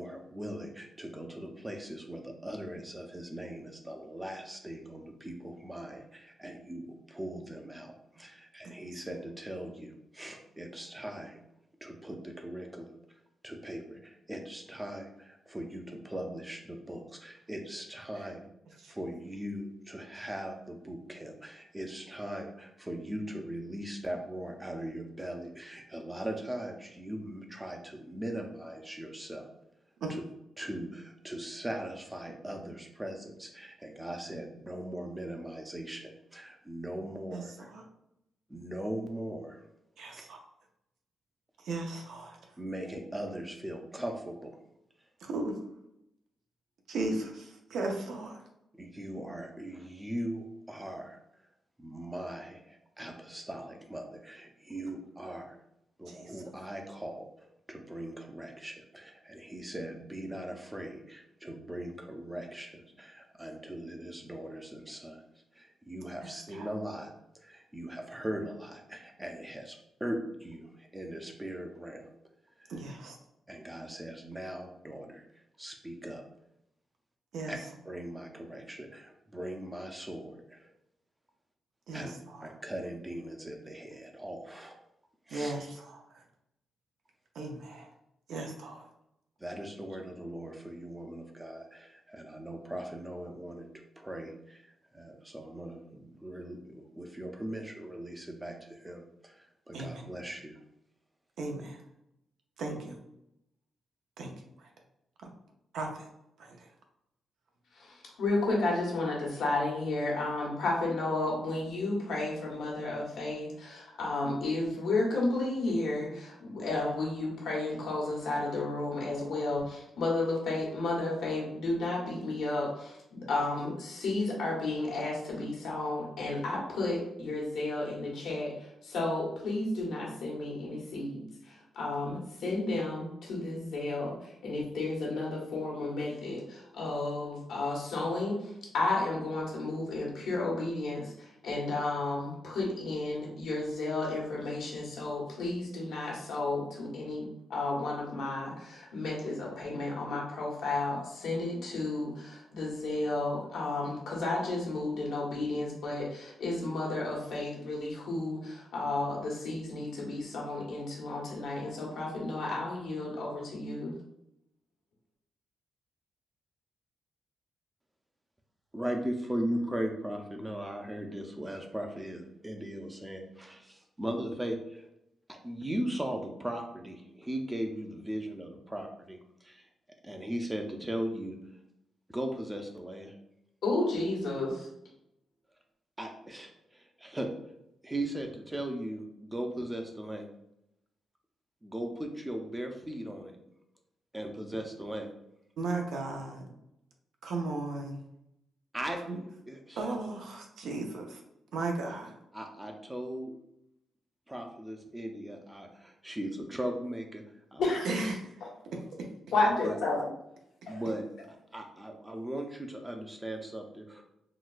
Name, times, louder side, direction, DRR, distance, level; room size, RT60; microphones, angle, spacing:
voice 1, 0.0-11.4 11.8-12.9 13.4-18.4 18.9-29.5 30.1-30.2 30.6-37.7 38.5-39.6 42.6-44.6 48.7-51.2 51.8-55.6 56.0-65.2 65.5-72.1 72.6-72.7 73.5-76.2 77.5-77.6 77.9-80.7 81.9-82.1 82.4-84.8 85.3-85.5 89.4-100.6 168.7-174.9 175.3-179.7 180.0-181.4 182.1-183.1 186.0-187.3 187.8-190.3 191.6-193.4 194.1-195.1 198.7-199.0 199.5-199.8 202.3-203.4 204.3-207.2 207.5-207.7 209.6-209.8 210.7-214.0, right 1 dB, 15° right, 3 dB, 0.5 m, -39 dB
voice 2, 37.3-37.8 40.0-40.4 41.6-42.6 45.2-45.6 46.9-48.4 56.1-56.4 66.2-66.7 72.7-73.2 77.3-77.7 81.9-82.6 85.3-86.2 87.3-87.9 88.3-88.9 99.7-100.1 101.4-101.8 102.6-103.0 104.2-104.7 105.2-105.3 105.7-106.1 106.4-106.7 195.6-196.5 197.2-198.0 199.1-199.2 199.8-201.2 201.5-202.1 207.8-208.5 209.0-209.1, right 2 dB, 85° right, 2 dB, 0.5 m, -37 dB
voice 3, 107.8-128.6 128.8-134.1 134.4-138.4 138.7-163.9 183.6-184.7 207.6-207.9 209.3-210.0 210.7-210.8, left 2 dB, 85° left, -2 dB, 1.0 m, -32 dB
3.8 x 2.3 x 2.4 m, 0.81 s
cardioid pair, 110°, 0 cm